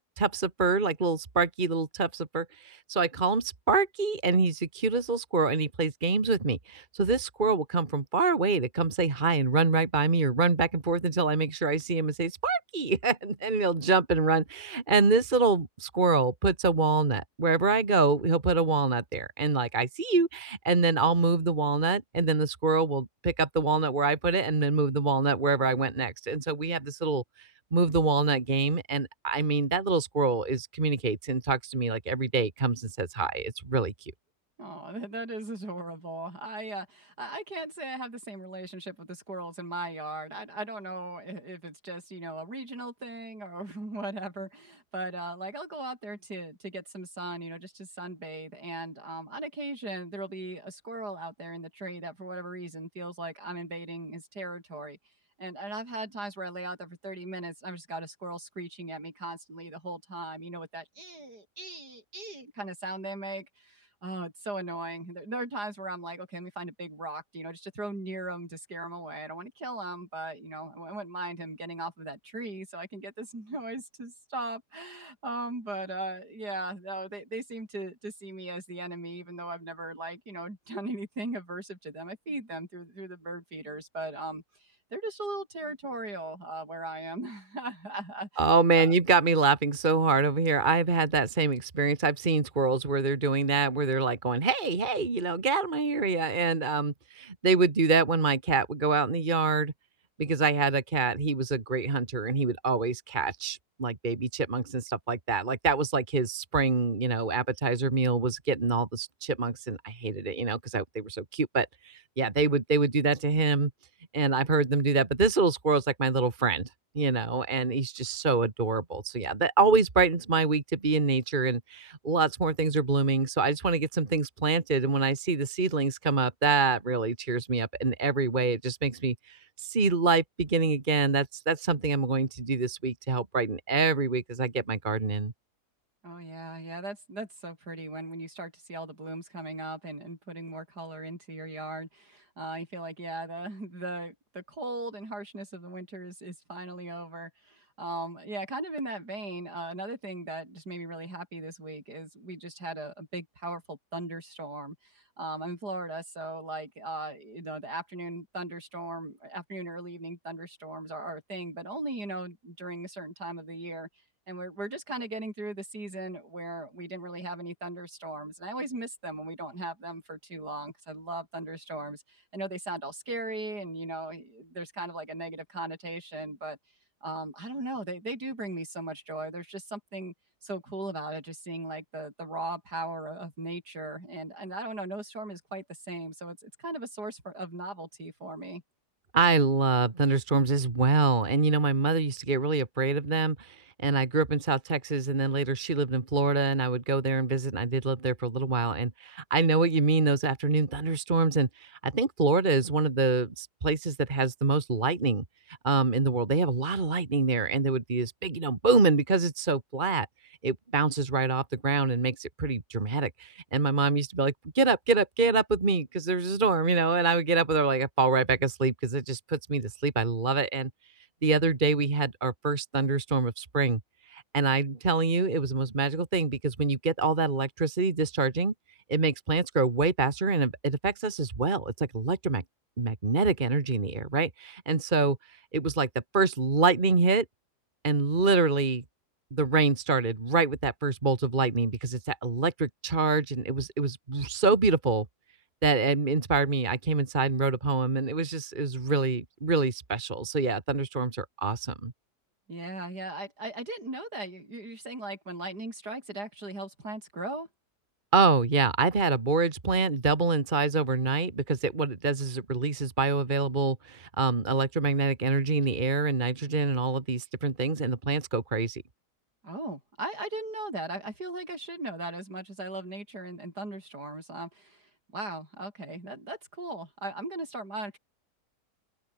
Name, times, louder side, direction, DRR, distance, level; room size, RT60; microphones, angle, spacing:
voice 1, 0.2-34.1 88.4-99.7 100.2-113.7 114.1-116.7 117.0-135.3 189.1-210.1 210.4-220.7 221.2-223.8 224.1-228.5 228.9-232.4 232.8-235.2 235.5-235.9 236.1-237.3 237.8-238.8 239.3-245.1 245.6-251.9 258.1-268.8, right 4 dB, 30° right, 1.8 m, -26 dB
voice 2, 34.6-55.0 55.4-88.5 88.7-88.9 136.0-163.9 164.3-176.6 177.0-180.1 180.4-188.6 252.5-257.5 269.4-278.0, right 2 dB, 75° right, 8.0 m, -38 dB
open air
omnidirectional pair, 1.8 m